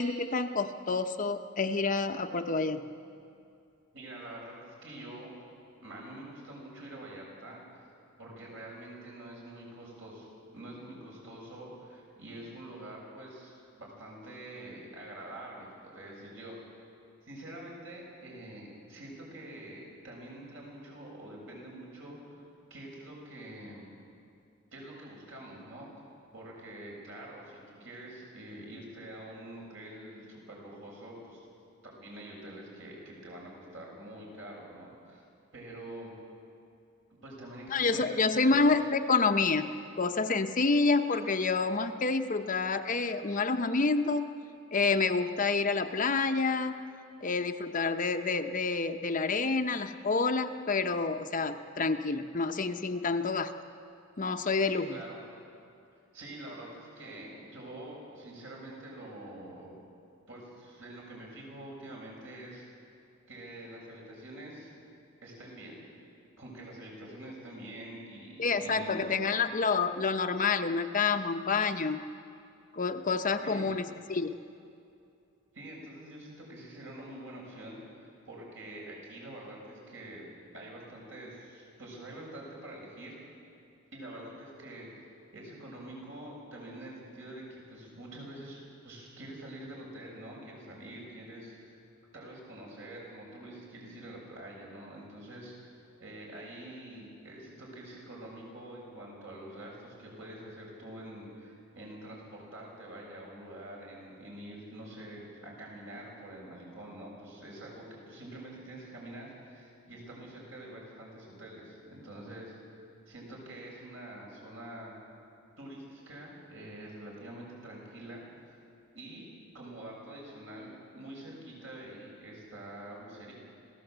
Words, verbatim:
¿Qué tan costoso es ir a, a Puerto Vallarta? Mira, la verdad es que yo, a mí me gusta mucho ir a Vallarta porque realmente no es muy costoso, no es muy costoso y es un lugar pues bastante agradable, podría decir yo. Sinceramente, eh, siento que también entra mucho o depende mucho qué es lo que qué es lo que buscamos, ¿no? Porque, claro, si tú quieres eh, irte a un hotel súper lujoso, pues también hay hoteles que, que te van a costar muy caro, ¿no? Pero, pues también No, yo existe soy, yo soy más de, de economía, cosas sencillas, porque yo más que disfrutar eh, un alojamiento, eh, me gusta ir a la playa, eh, disfrutar de, de, de, de la arena, las olas, pero, o sea, tranquilo, no, sin, sin tanto gasto. No soy de sí, lujo. claro. Sí, la verdad es que yo, sinceramente, lo, pues en lo que me fijo últimamente es que las habitaciones estén bien. Con que las habitaciones estén bien Sí, exacto, que y, y tengan lo, lo, lo normal, una cama, un baño, co- cosas sí. comunes, sencillas. Sí, entonces yo siento que sí sería una muy buena opción porque aquí la verdad es que hay bastantes, pues hay bastante para elegir y la verdad es que es económico también en el sentido de que pues muchas veces pues quieres salir del hotel, ¿no? Quieres salir, quieres tal vez conocer, como tú lo dices, quieres ir a la playa, ¿no? Entonces eh, ahí eh, siento que es económico en cuanto a los gastos que puedes hacer tú en, en transportarte, vaya, a un lugar, en, en ir, no sé, a caminar por el malecón, ¿no? Pues es algo que pues simplemente tienes que caminar y está muy cerca de bastantes hoteles. Entonces, siento que es una zona turística eh, relativamente tranquila y como dato adicional, muy cerquita de ahí está Bucerín.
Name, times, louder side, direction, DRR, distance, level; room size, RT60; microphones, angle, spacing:
voice 1, 0.0-2.8 37.7-39.7 40.0-44.3 44.7-46.8 47.2-53.5 54.2-54.9 68.4-72.0 72.7-74.4, left 4 dB, 40° left, 7 dB, 0.8 m, -28 dB
voice 2, 3.9-5.3 5.8-7.6 8.2-10.3 10.5-16.6 17.2-22.4 22.7-23.8 24.7-25.9 26.3-31.4 31.8-35.2 35.5-36.1 37.2-38.7 54.6-55.2 56.1-59.7 60.3-62.7 63.3-64.7 65.2-65.8 66.4-69.2 73.4-73.7 75.5-83.2 83.9-84.9 85.3-91.7 92.1-112.8 113.1-114.9 115.6-118.2 118.9-123.3, right 1 dB, 65° right, -2 dB, 7.2 m, -46 dB
26.5 x 17.0 x 8.0 m, 2.5 s
head